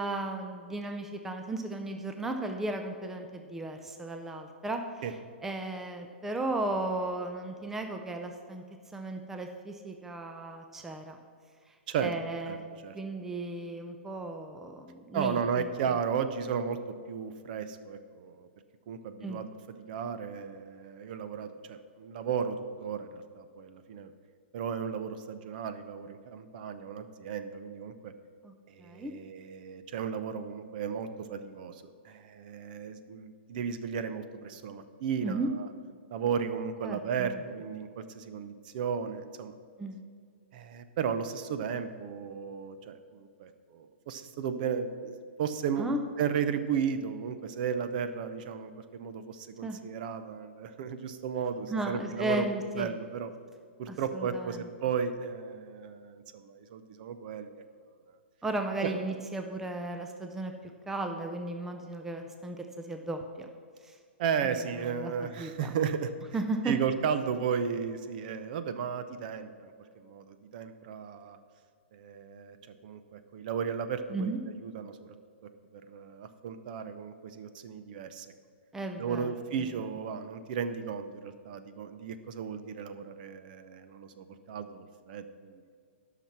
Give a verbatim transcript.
A dinamicità, nel senso che ogni giornata lì era completamente diversa dall'altra, Sì. ehm, però non ti nego che la stanchezza mentale e fisica c'era. Certo, certo, Ehm, cer quindi un po' No, no, mi no, è chiaro. Oggi sono molto più fresco, ecco, perché comunque abituato a Mh. faticare. Io ho lavorato cioè, lavoro tuttora in realtà poi alla fine, però è un lavoro stagionale, io lavoro in campagna, ho un'azienda, quindi comunque, Okay. ehm, cioè è un lavoro comunque molto faticoso. Ehm, s mhmm, ti devi svegliare molto presto la mattina, Mh-mh. lavori comunque Certo. all'aperto, quindi in qualsiasi condizione, insomma. Mh. Ehm, però allo stesso tempo, cioè comunque ecco, fosse stato be s fosse, mhmm, Ah-ah. ben retribuito, comunque se la terra diciamo in qualche modo fosse Ce considerata nel nel giusto modo, sì, Ah, sarebbe un s lavoro ehm, più bello, sì, però purtroppo ecco se assolutamente. poi, ehm, insomma i soldi sono quelli, ecco non Ora magari no inizia pure la stagione più calda, quindi immagino che la stanchezza si addoppia, Eh sì, ehm, la ehm, fatica. sì col caldo poi sì, eh, vabbè ma ti tempra in qualche modo, ti tempra, ehm, cioè comunque ecco i lavori all'aperto poi ti Mh-mh. aiutano soprattutto ecco per affrontare comunque situazioni diverse, ecco. È Il lavoro vero, è d'ufficio vero. va, non ti rendi conto in realtà di co di che cosa vuol dire lavorare, non lo so, col caldo, col freddo, quindi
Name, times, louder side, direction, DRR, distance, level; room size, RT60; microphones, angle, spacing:
voice 1, 0.0-4.8 5.4-8.6 8.9-11.2 12.0-15.7 19.2-19.4 28.4-28.5 28.8-29.1 35.2-35.5 36.8-37.4 39.8-40.0 45.8-46.0 49.6-49.8 51.7-52.9 53.9-54.7 58.4-60.5 60.9-63.5 63.8-64.0 64.4-65.7 66.3-66.8 74.1-74.4 78.7-79.3, right 2 dB, 5° right, 5 dB, 0.5 m, -35 dB
voice 2, 15.1-16.8 17.1-18.5 18.9-19.5 19.8-24.1 24.5-28.1 28.7-35.7 36.1-39.5 40.5-45.9 46.2-52.5 52.7-53.3 53.8-57.5 58.1-58.2 58.8-58.9 64.2-66.1 66.6-71.4 71.9-72.6 72.8-74.3 74.6-75.0 75.7-78.3 79.0-85.6, right 7 dB, 45° right, 10 dB, 0.7 m, -34 dB
12.0 x 5.9 x 5.9 m, 2.1 s
hypercardioid pair, 150°, 6 cm